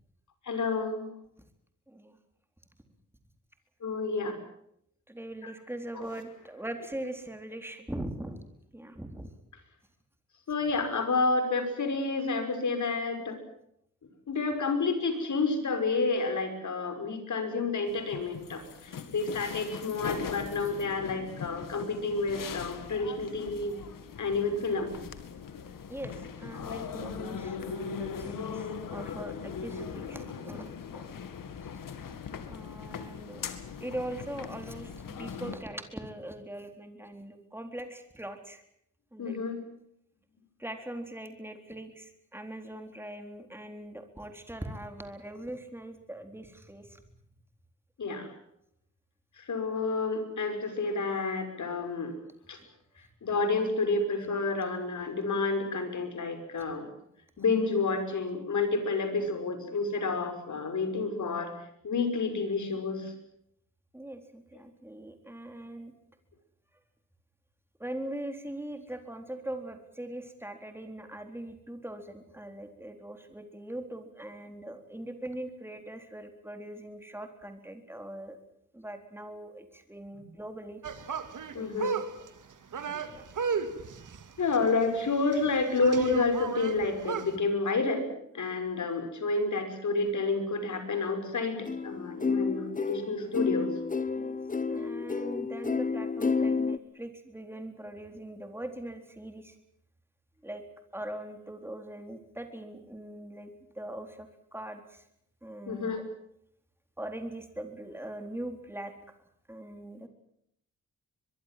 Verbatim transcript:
Hello. Okay. So yeah, Today we'll discuss about web series evolution. Yeah. so yeah, about web series, I have to say that they have completely changed the way like uh, we consume the entertainment. They started small, but now they are like uh, competing with uh, traditional T V and even films. Yes, uh, like movies, web series offer accessibility, and it also allows deeper character uh, development and complex plots. And like Mm-hmm. platforms like Netflix, Amazon Prime, and Hotstar have uh, revolutionized uh, this space. Yeah. So um, I have to say that um, the audience today prefer on uh, demand content like um, binge watching multiple episodes instead of uh, waiting for weekly T V shows. Yes, exactly. And when we see the concept of web series started in early two thousand, uh, like it was with YouTube, and uh, independent creators were producing short content, uh, but now it's been globally. Mhm. Yeah, like shows like Lonely Hearts Club like it became viral and um, showing that storytelling could happen outside uh, even uh, traditional studios. Yes, and then the platforms like Netflix began producing the original series like around two thousand thirteen, mm, like The House of Cards and Hmm. Orange is the Bl- uh, New Black, and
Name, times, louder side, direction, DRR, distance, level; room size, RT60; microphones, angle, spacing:
voice 1, 0.5-1.1 3.8-4.3 5.4-5.5 10.5-13.4 14.3-23.8 24.2-25.0 39.2-39.6 48.0-48.3 49.4-52.2 52.5-52.6 53.2-56.9 57.4-61.5 61.8-63.1 80.1-80.2 81.5-81.9 84.4-88.1 88.3-93.7 105.7-106.0, left 3 dB, 65° left, 8 dB, 5.8 m, -29 dB
voice 2, 1.9-2.2 5.1-8.4 8.7-9.3 25.9-31.2 32.5-33.5 33.8-38.6 39.1-39.4 40.6-47.2 63.9-65.9 67.8-78.4 78.7-80.8 81.1-81.2 81.6-81.7 83.1-83.3 94.2-94.4 94.7-99.5 100.4-100.6 100.9-105.0 105.4-106.0 107.0-108.9 109.5-110.1, right 1 dB, 5° right, 6 dB, 4.0 m, -41 dB
sound 1, 17.9-35.6, left 6 dB, 90° left, 2.4 m, -40 dB
ceremonial cannon fire, 80.8-87.4, right 5 dB, 70° right, 2.6 m, -35 dB
sound 2, 91.6-96.8, left 4 dB, 25° left, 0.9 m, -30 dB
23.5 x 23.0 x 7.7 m, 0.73 s
wide cardioid pair, 110°, 32 cm